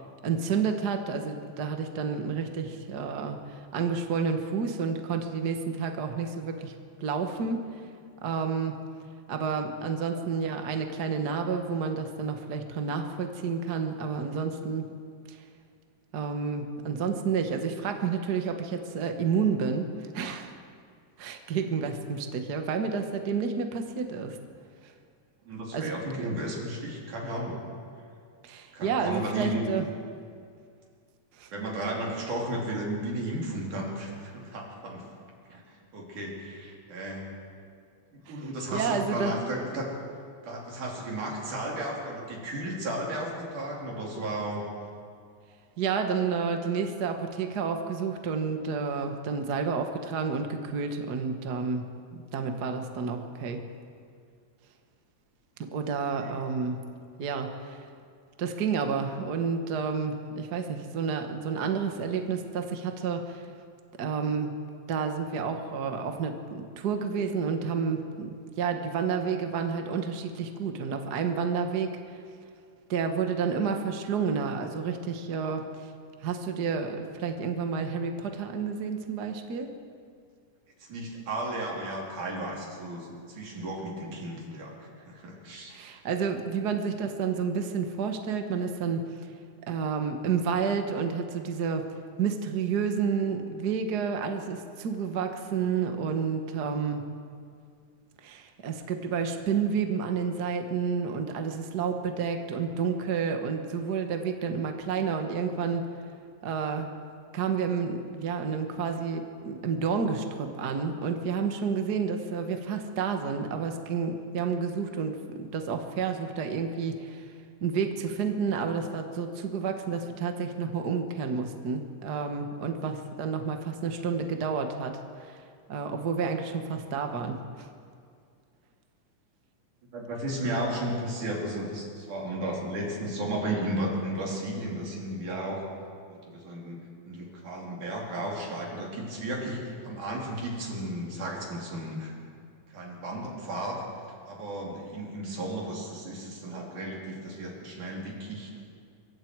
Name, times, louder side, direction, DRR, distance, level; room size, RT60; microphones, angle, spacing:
voice 1, 0.2-6.7 7.0-7.6 8.2-8.8 9.3-14.9 15.3-15.4 16.1-20.6 21.2-24.4 24.8-24.9 25.7-26.2 28.4-29.8 31.4-31.5 33.7-33.8 38.3-38.4 38.7-39.4 45.8-53.6 55.7-56.8 57.2-57.9 58.4-63.4 64.0-64.5 64.9-72.2 72.9-75.9 76.2-79.7 85.7-89.3 89.7-91.9 92.2-97.0 98.2-105.9 106.4-106.9 107.3-117.3 117.6-125.4 125.7-127.7 130.4-130.7, right 5 dB, 50° right, 5 dB, 1.2 m, -30 dB
voice 2, 25.5-27.6 28.7-29.6 31.5-35.1 35.5-35.6 35.9-37.3 38.1-40.0 40.4-44.7 56.1-56.4 80.8-85.8 129.9-135.7 136.1-136.8 137.1-142.1 142.7-143.8 144.3-148.6, right 1 dB, 70° right, -2 dB, 4.9 m, -34 dB
24.5 x 23.5 x 4.7 m, 2.2 s
omnidirectional pair, 3.7 m